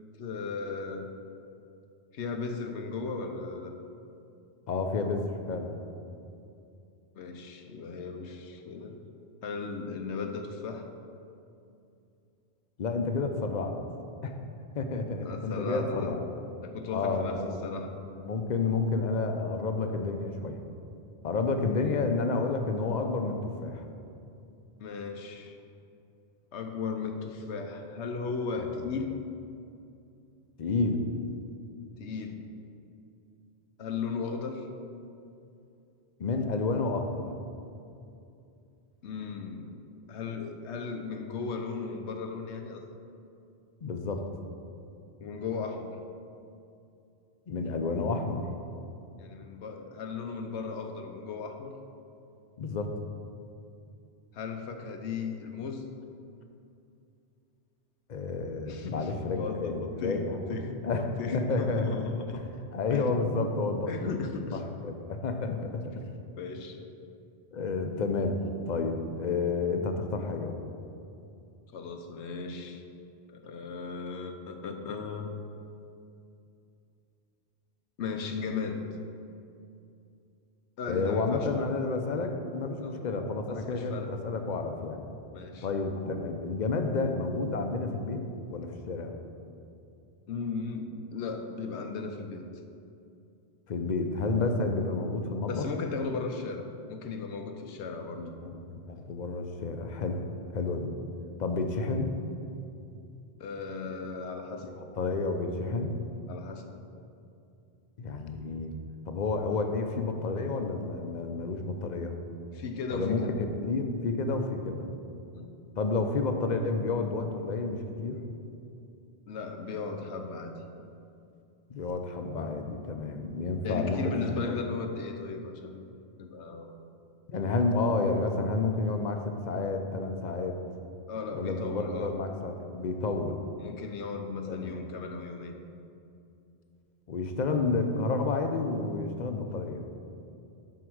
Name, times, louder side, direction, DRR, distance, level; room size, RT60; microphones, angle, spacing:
voice 1, 0.2-1.1 2.1-3.7 7.2-9.0 9.4-10.8 15.2-16.1 16.6-17.9 24.8-25.6 26.5-29.2 32.0-32.4 33.8-34.7 39.0-39.7 40.1-42.8 45.2-45.9 49.2-51.7 54.3-55.9 58.7-60.6 60.9-62.4 62.9-63.1 63.9-64.6 66.4-66.8 71.7-72.8 73.3-75.3 78.0-78.9 80.8-81.7 82.8-83.0 83.5-84.1 85.3-85.7 90.3-92.5 95.5-98.2 103.4-104.7 106.3-106.7 112.5-113.4 115.3-115.5 119.3-120.5 123.6-125.8 126.2-126.7 131.1-132.2 133.6-135.6, left 4 dB, 90° left, 5 dB, 1.1 m, -36 dB
voice 2, 4.7-5.7 12.8-13.7 14.2-14.4 14.8-16.2 16.9-17.8 18.2-20.6 21.2-23.8 28.5-28.7 30.6-31.0 36.2-37.2 43.8-44.2 47.5-48.4 52.6-52.9 58.1-62.0 62.4-62.5 62.7-64.2 64.5-65.8 67.5-68.4 68.7-70.5 80.9-85.1 85.6-88.2 88.5-89.1 93.7-95.7 98.2-100.2 100.5-101.0 101.4-102.1 104.6-105.9 108.0-108.7 109.1-112.1 112.9-114.9 115.8-118.2 121.7-124.0 124.5-124.6 127.3-130.5 131.3-133.4 134.5-134.8 137.1-139.8, left 3 dB, 50° left, 5 dB, 0.7 m, -30 dB
8.0 x 4.7 x 6.3 m, 2.6 s
omnidirectional pair, 1.1 m